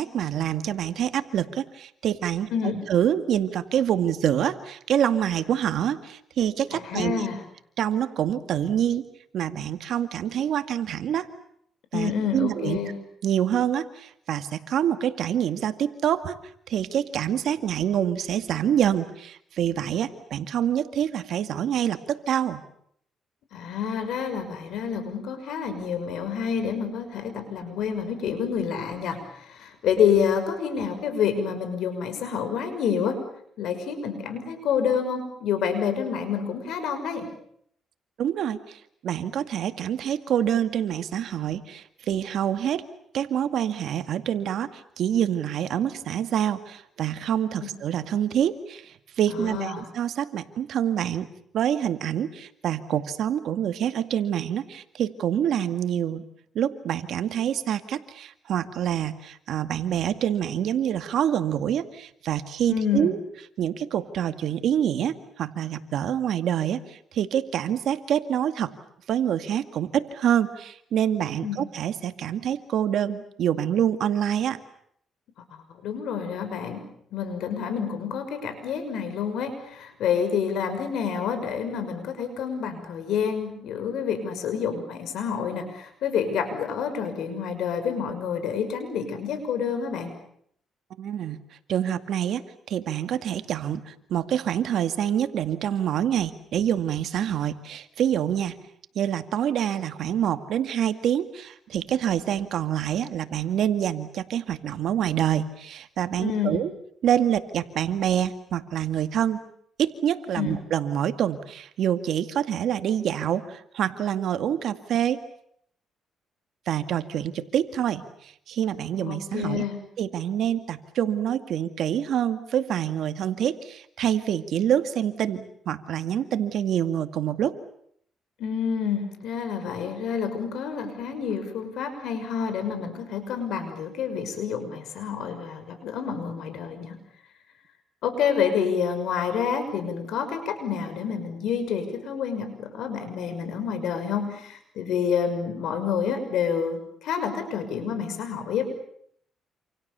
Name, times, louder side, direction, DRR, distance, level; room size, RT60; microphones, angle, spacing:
voice 1, 0.0-7.3 7.8-9.0 9.3-11.3 11.9-12.8 13.2-16.4 16.7-22.6 38.2-42.9 43.1-56.2 56.5-63.2 63.6-68.7 69.1-74.6 91.0-91.4 91.7-92.4 92.7-98.5 99.0-106.7 107.0-109.4 109.8-115.2 116.7-119.6 120.0-127.6, right 10 dB, 70° right, 9 dB, 2.1 m, -26 dB
voice 2, 2.5-2.8 6.7-7.4 11.9-13.0 23.5-33.2 33.6-37.3 49.3-49.8 62.7-63.1 71.4-71.6 75.8-76.8 77.1-90.1 106.2-106.6 110.3-110.6 119.0-119.8 128.4-137.0 138.0-148.6, left 7 dB, 80° left, 9 dB, 6.1 m, -28 dB
28.0 x 28.0 x 7.0 m, 0.69 s
cardioid pair, 90°, 0 cm